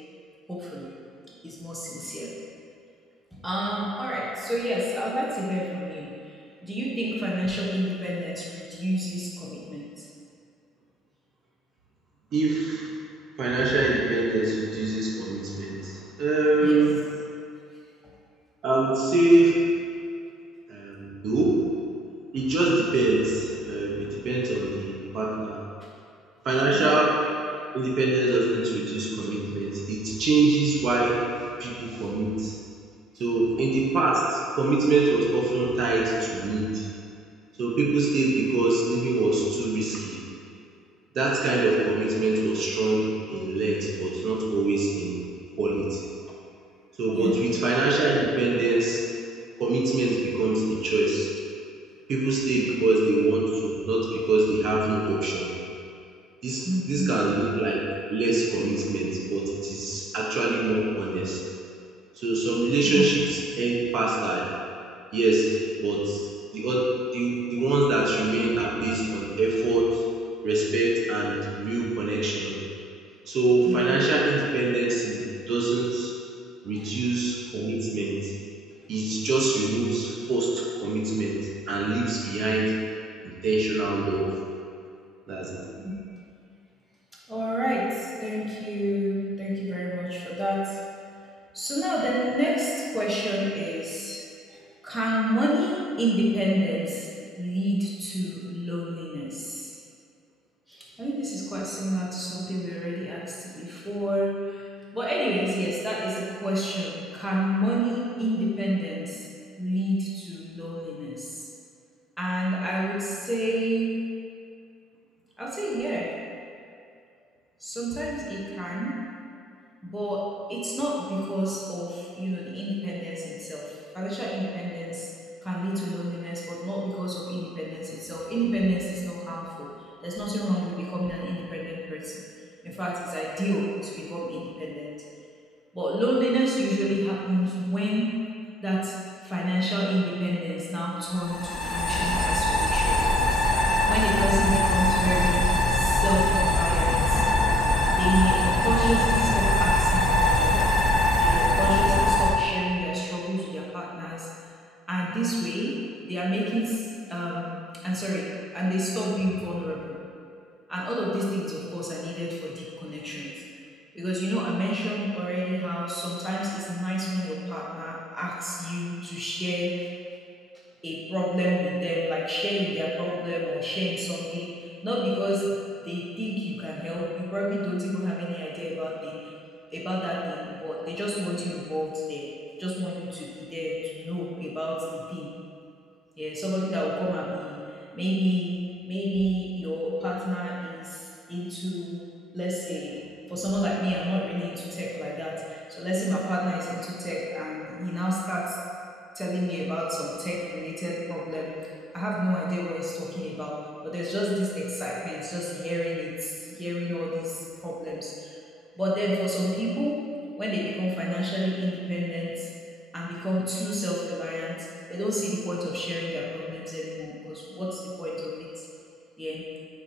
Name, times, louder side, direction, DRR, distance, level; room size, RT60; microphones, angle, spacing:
voice 1, 0.5-0.9 1.3-2.3 3.3-10.1 16.6-16.8 25.8-25.9 26.7-27.0 47.1-47.4 56.6-57.1 62.8-63.1 73.7-74.0 76.7-77.0 85.8-86.1 87.3-90.8 91.5-97.1 97.4-99.7 100.7-109.3 109.6-111.5 112.2-113.9 115.4-116.1 117.6-119.0 119.8-125.1 125.4-132.2 132.6-134.9 135.7-138.1 138.6-139.0 139.2-143.0 143.9-147.2 147.9-150.7 151.2-154.3 154.9-160.0 160.7-163.4 163.9-169.9 170.8-175.6 175.8-179.3 179.7-182.3 182.6-185.3 186.2-188.6 188.9-192.0 192.3-193.0 193.3-198.6 199.1-201.5 201.9-208.4 208.7-210.0 210.4-212.5 212.9-218.6 219.2-219.4, equal, 5° right, -6 dB, 1.0 m, -29 dB
voice 2, 12.3-12.9 13.4-17.0 18.6-19.6 20.7-21.6 22.3-25.6 26.4-27.1 27.7-31.2 31.6-32.5 33.2-36.8 37.6-40.2 41.1-45.2 45.6-46.1 47.0-49.0 49.6-51.3 52.1-55.5 56.4-57.8 58.1-61.4 62.2-64.5 65.1-66.8 67.1-70.0 70.4-72.6 73.3-76.1 76.6-78.3 78.9-81.4 81.7-82.7 83.2-84.3 85.3-85.6, right 2 dB, 45° right, -3 dB, 1.1 m, -24 dB
sound 1, 141.2-152.3, left 1 dB, 30° left, 1.0 m, -22 dB
8.1 x 4.7 x 2.8 m, 2.4 s
cardioid pair, 150°, 0 cm